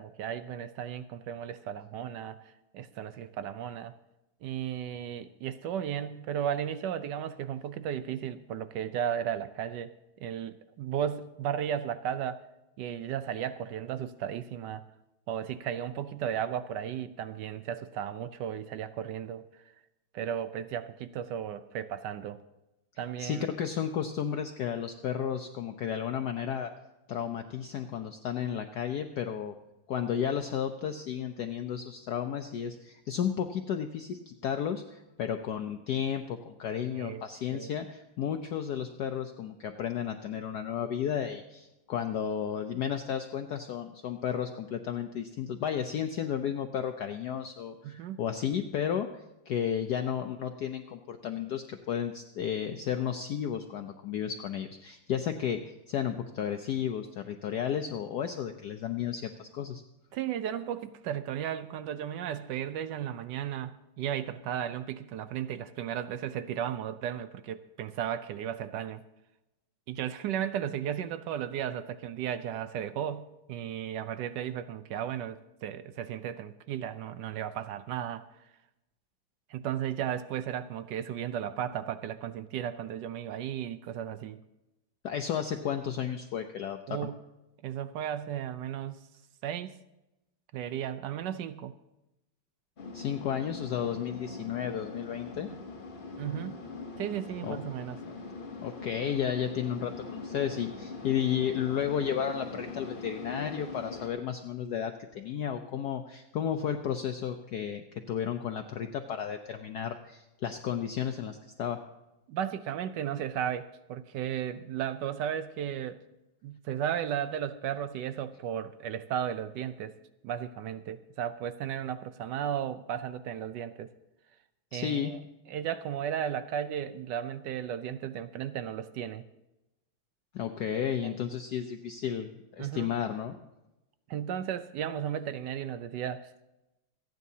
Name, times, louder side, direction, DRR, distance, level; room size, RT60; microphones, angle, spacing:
voice 1, 0.0-2.4 2.7-3.9 4.4-9.9 10.2-12.5 12.8-14.8 15.3-19.6 20.1-22.4 23.0-23.5 36.9-37.2 37.5-37.7 47.8-48.2 60.1-69.0 69.9-78.3 79.5-84.4 86.9-87.2 87.6-89.0 89.4-89.8 90.5-91.7 96.2-96.6 97.0-98.0 112.3-116.0 116.4-119.9 120.2-123.9 124.7-125.2 125.5-129.2 131.0-131.2 132.6-132.9 134.1-136.3, right 9 dB, 75° right, 12 dB, 1.0 m, -35 dB
voice 2, 23.2-26.7 27.1-29.5 29.9-59.8 85.0-87.1 92.9-95.5 97.4-97.6 98.6-111.8 124.7-125.1 130.3-133.4, left 8 dB, 70° left, 6 dB, 1.0 m, -33 dB
sound 1, 92.8-104.1, left 4 dB, 40° left, 0.8 m, -42 dB
27.5 x 9.3 x 2.8 m, 0.96 s
omnidirectional pair, 2.3 m